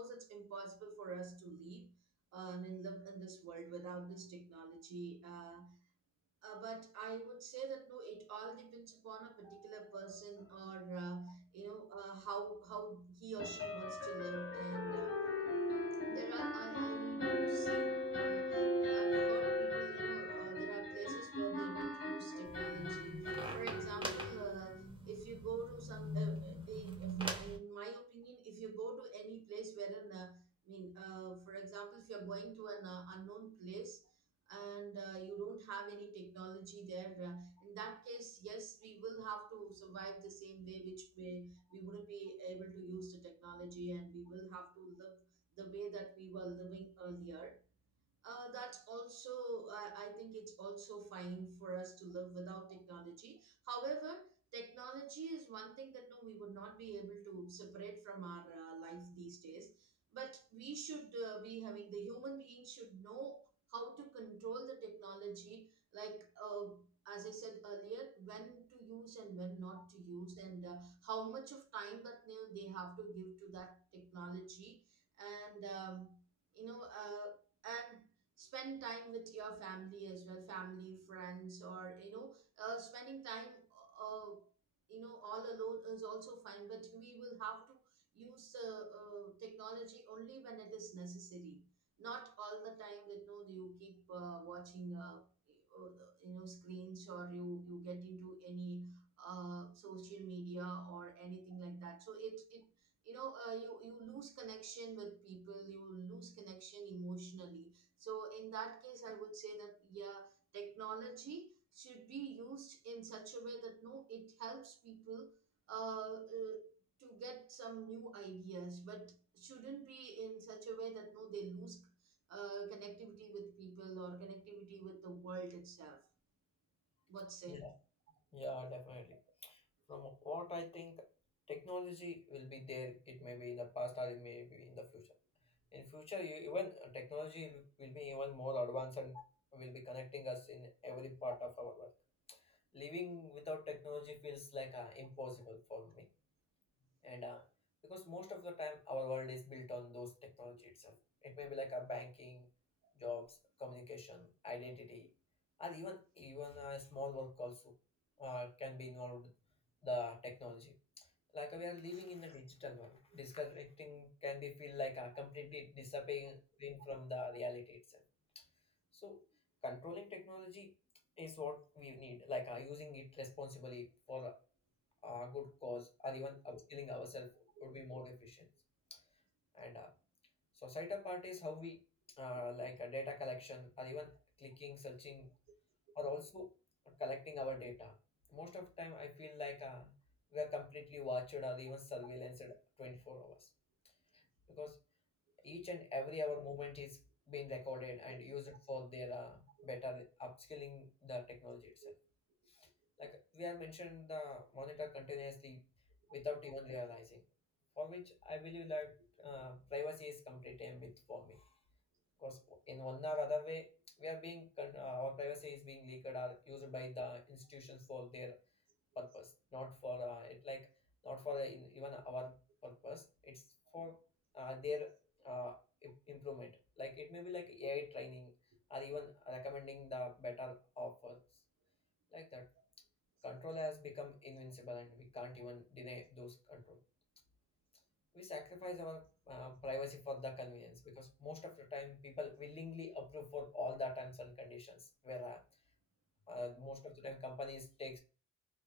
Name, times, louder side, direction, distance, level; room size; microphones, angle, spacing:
voice 1, 0.0-1.9 2.3-5.8 6.4-15.2 16.1-34.0 34.5-45.2 45.5-47.6 48.2-74.8 75.2-76.2 76.5-78.1 78.4-84.5 84.9-87.8 88.2-91.7 92.0-102.7 103.0-115.3 115.7-116.7 117.0-121.9 122.3-126.1 127.1-127.6 150.5-150.6 176.2-176.3 201.8-201.9 246.5-246.6, right 5 dB, 60° right, 0.7 m, -47 dB
sound 1, 9.4-9.5 9.9-10.1 10.4-10.5 13.4-24.9, left 1 dB, 45° left, 1.2 m, -39 dB
sound 2, 22.4-27.6, right 1 dB, 15° right, 0.9 m, -43 dB
voice 2, 128.3-129.2 129.4-129.6 129.9-131.0 131.5-135.0 135.7-139.2 139.5-141.9 142.3-146.0 147.0-147.4 147.8-151.0 151.2-152.5 153.0-155.1 155.6-157.7 158.2-159.3 159.8-161.1 161.3-168.0 168.3-168.5 168.9-169.2 169.6-170.7 171.2-174.4 175.0-177.3 177.6-178.5 178.9-179.0 179.5-179.9 180.5-181.8 182.2-185.3 185.9-186.5 186.9-187.9 188.3-189.9 190.3-193.5 194.1-194.2 194.5-194.8 195.4-197.0 197.3-201.9 202.5-202.7 203.0-205.6 206.1-207.2 207.8-211.5 212.2-213.7 214.0-218.3 219.0-220.7 221.0-222.4 222.6-223.4 223.7-224.0 224.3-224.9 225.2-228.3 228.7-231.2 232.1-232.5 233.2-236.8 238.1-245.4 246.3-248.0, left 2 dB, 20° left, 0.7 m, -45 dB
3.3 x 2.0 x 2.2 m
cardioid pair, 90°, 30 cm